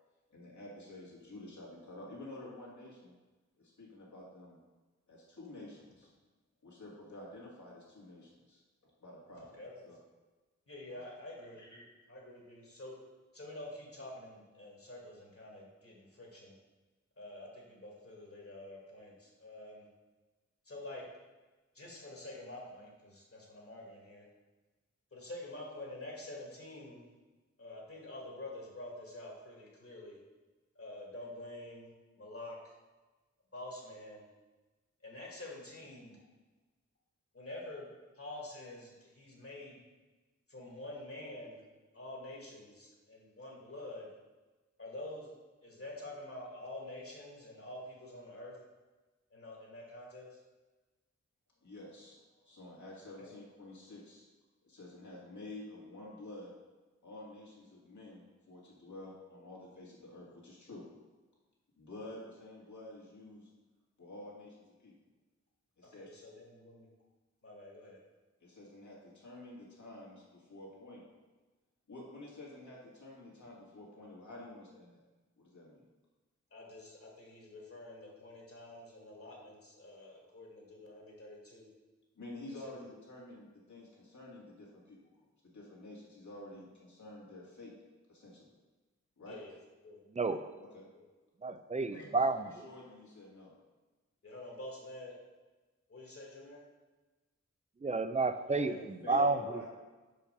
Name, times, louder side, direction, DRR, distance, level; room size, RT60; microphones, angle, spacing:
voice 1, 0.3-3.1 3.6-4.6 5.1-6.1 6.6-9.5 9.9-10.0 10.9-11.0 11.6-11.9 51.6-54.2 54.6-56.5 57.0-60.8 61.8-63.5 64.0-64.9 65.8-66.3 68.4-71.1 71.9-75.0 75.4-75.9 82.1-87.7 88.1-88.5 89.2-89.4 90.6-90.9 91.9-92.4 92.6-93.5 98.8-99.7, left 1 dB, 75° left, -4 dB, 2.3 m, -50 dB
voice 2, 9.4-9.9 10.7-11.8 12.1-13.0 13.3-16.6 17.2-19.9 20.7-21.1 21.7-24.3 25.1-27.1 27.6-30.2 30.8-32.7 33.5-34.2 35.0-36.2 37.3-37.9 38.1-39.8 40.5-41.6 41.9-44.1 44.8-45.3 45.6-48.6 49.3-50.4 53.2-53.3 65.8-66.9 67.4-68.0 76.5-81.7 82.6-82.7 89.3-89.5 89.8-90.0 90.2-90.4 90.9-91.0 94.2-95.2 95.9-96.6 98.5-98.8 99.1-99.6, left 1 dB, 50° left, -2 dB, 2.1 m, -47 dB
voice 3, 90.1-90.6 91.4-92.6 97.8-99.4, right 3 dB, 25° right, 10 dB, 0.4 m, -31 dB
5.5 x 5.1 x 6.6 m, 1.2 s
wide cardioid pair, 90°, 29 cm